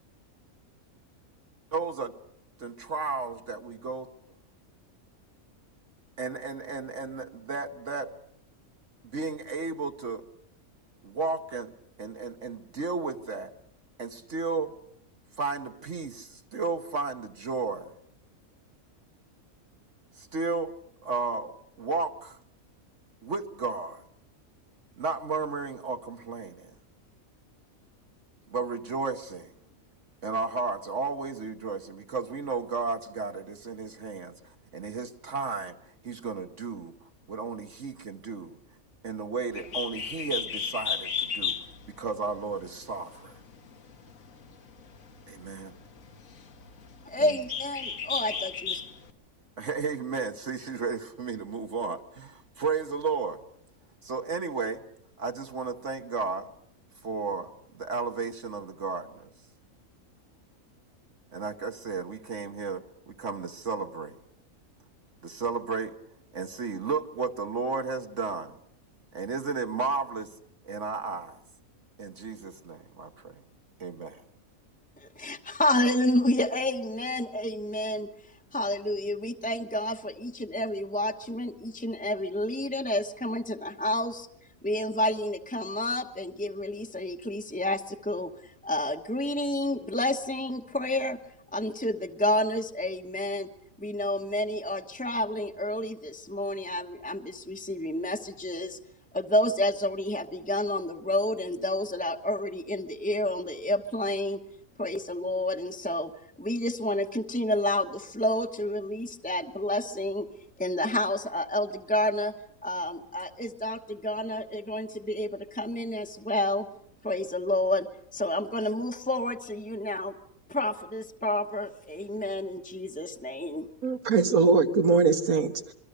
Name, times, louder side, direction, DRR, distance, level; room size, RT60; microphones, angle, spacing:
voice 1, 1.7-2.1 2.6-4.1 6.2-8.1 9.0-10.2 11.0-11.7 12.0-13.5 14.0-14.7 15.4-17.9 20.2-20.7 21.0-21.5 21.8-22.4 23.2-24.0 25.0-26.7 28.5-29.5 30.2-34.3 34.7-35.8 36.0-36.9 37.3-38.6 39.0-41.5 42.0-43.4 45.3-45.7 47.2-47.4 49.6-53.4 54.0-54.8 55.2-56.5 57.0-59.3 61.3-64.2 65.2-65.9 66.3-68.6 69.1-70.3 70.6-71.4 72.0-73.3 73.8-74.2, right 4 dB, 60° right, 5 dB, 1.6 m, -33 dB
Bird, 39.5-49.1, left 6 dB, 70° left, 1.7 m, -35 dB
voice 2, 47.1-48.8 75.0-78.1 78.5-84.3 84.6-88.3 88.6-91.2 91.5-93.5 93.8-98.8 99.1-104.4 104.8-106.1 106.4-110.3 110.6-112.3 112.6-116.7 117.0-117.9 118.1-120.1 120.5-123.7, left 1 dB, 5° left, 2 dB, 0.9 m, -29 dB
voice 3, 123.8-125.7, right 4 dB, 85° right, 6 dB, 1.9 m, -22 dB
26.5 x 23.0 x 6.7 m, 0.71 s
omnidirectional pair, 1.5 m